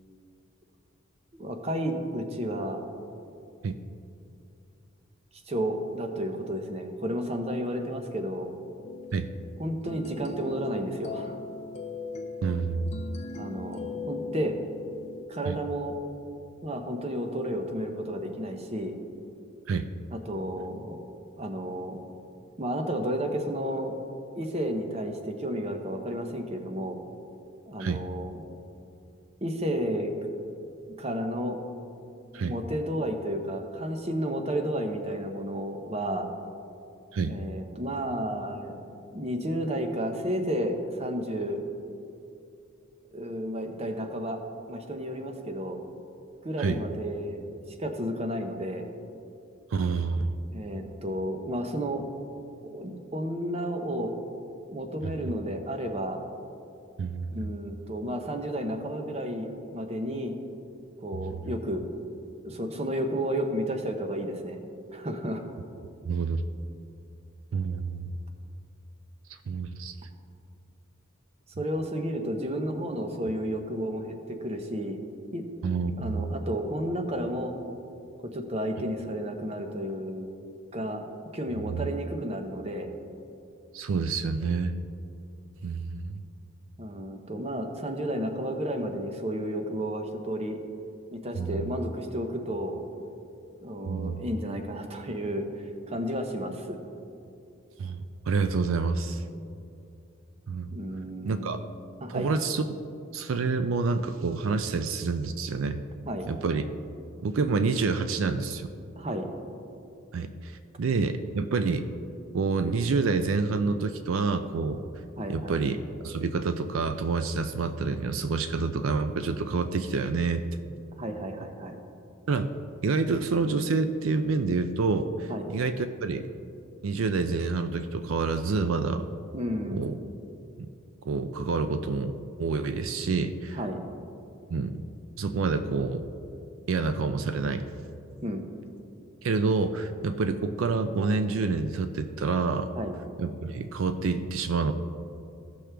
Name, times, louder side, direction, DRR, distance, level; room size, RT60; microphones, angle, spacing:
voice 1, 1.4-2.8 5.5-8.5 9.6-11.4 13.3-14.6 15.3-16.0 16.6-19.0 20.1-21.0 21.4-22.0 22.6-23.9 24.3-27.0 27.7-28.4 29.4-30.1 31.0-31.6 32.3-36.3 37.3-38.8 39.1-41.6 43.1-44.4 44.7-45.8 46.4-47.5 47.8-48.9 50.5-52.1 52.6-54.1 54.7-56.2 57.3-60.4 61.0-61.8 62.4-64.6 64.9-65.4 71.6-75.0 75.3-75.4 76.0-77.5 78.2-80.3 80.7-81.0 81.3-82.9 86.8-90.6 91.1-92.8 93.6-95.5 95.9-96.8 100.7-101.6 102.0-102.3 106.1-106.3 109.0-109.3 115.2-115.5 121.0-121.8 125.3-125.5 129.3-129.9 133.6-133.8 138.2-138.4 142.7-142.9, equal, 30° right, 5 dB, 0.7 m, -32 dB
sound 1, 8.8-15.3, left 4 dB, 35° left, 0.5 m, -39 dB
voice 2, 12.4-13.0 15.5-15.6 19.7-19.9 27.8-28.0 32.3-32.5 37.1-37.3 46.6-46.8 49.7-50.4 55.0-55.1 57.0-57.3 61.1-61.5 66.0-66.4 67.5-68.2 69.5-70.0 75.6-76.3 81.7-81.9 83.7-84.8 85.6-86.2 91.4-91.7 93.9-94.3 97.8-99.2 100.5-100.8 101.2-101.6 102.1-102.6 103.1-105.8 106.3-106.6 107.2-108.7 110.1-111.9 112.3-114.8 115.3-115.8 116.0-120.5 122.3-122.5 122.8-126.3 126.8-129.1 129.7-130.0 130.6-130.7 131.1-133.6 134.5-134.8 135.2-136.0 136.7-137.7 139.2-142.7 143.2-144.7, right 4 dB, 80° right, 9 dB, 0.4 m, -28 dB
15.0 x 6.2 x 3.4 m, 2.6 s
head